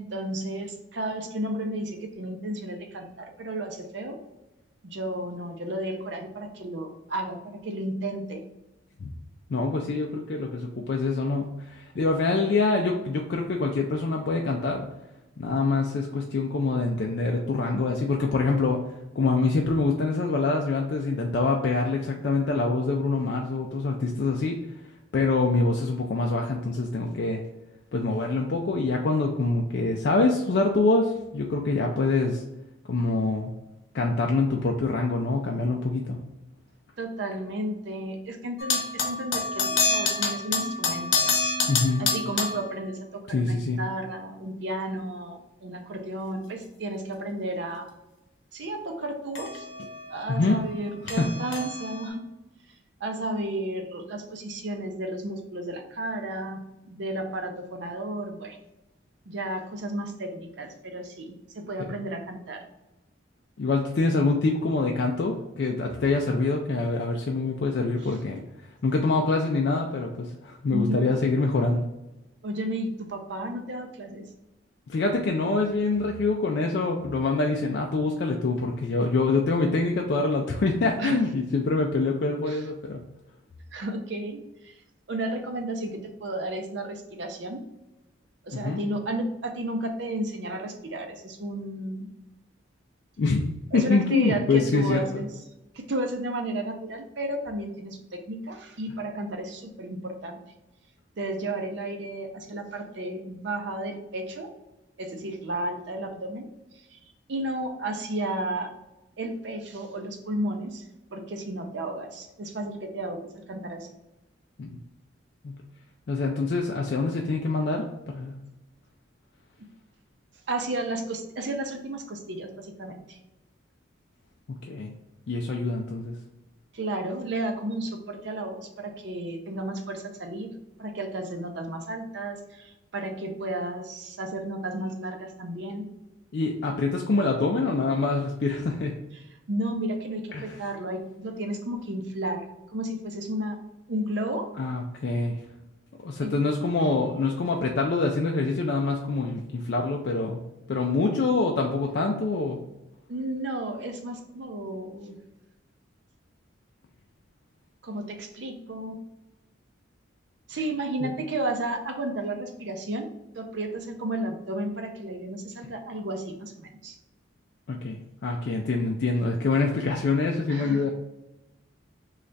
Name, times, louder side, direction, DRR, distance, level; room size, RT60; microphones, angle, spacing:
voice 1, 0.0-4.2 4.8-8.4 37.0-41.3 42.0-47.9 48.5-49.7 50.1-52.2 53.0-58.6 59.3-62.6 68.0-68.3 70.7-71.2 72.4-74.2 81.0-81.2 82.5-82.6 83.7-84.7 85.1-87.6 88.4-92.1 93.7-95.3 95.7-100.4 101.2-104.5 105.0-106.5 106.9-107.0 107.3-108.7 109.2-110.9 111.1-113.9 120.5-123.2 126.7-130.5 130.8-135.8 139.1-139.2 139.5-142.5 142.7-143.6 143.9-144.5 146.2-146.3 153.1-155.2 157.8-159.0 160.5-163.1 163.3-167.0 170.5-170.8, right 1 dB, 65° right, 4 dB, 0.6 m, -33 dB
voice 2, 9.5-14.9 15.4-18.8 19.2-24.6 25.1-27.4 27.9-32.4 32.9-33.5 33.9-36.2 41.7-42.0 43.3-43.8 50.3-50.6 51.2-51.3 63.6-68.4 68.8-71.9 74.9-83.0 88.5-88.8 93.2-93.5 93.7-95.2 114.6-114.7 115.4-115.6 116.1-118.4 124.6-124.9 125.3-126.2 136.3-139.0 140.3-140.6 144.6-145.4 146.0-150.4 150.7-152.6 161.0-161.1 167.7-170.9, left 3 dB, 55° left, 1 dB, 0.3 m, -25 dB
sound 1, 38.6-42.7 49.3-52.1, left 4 dB, 75° left, 0.8 m, -28 dB
3.2 x 2.4 x 3.9 m, 0.95 s
head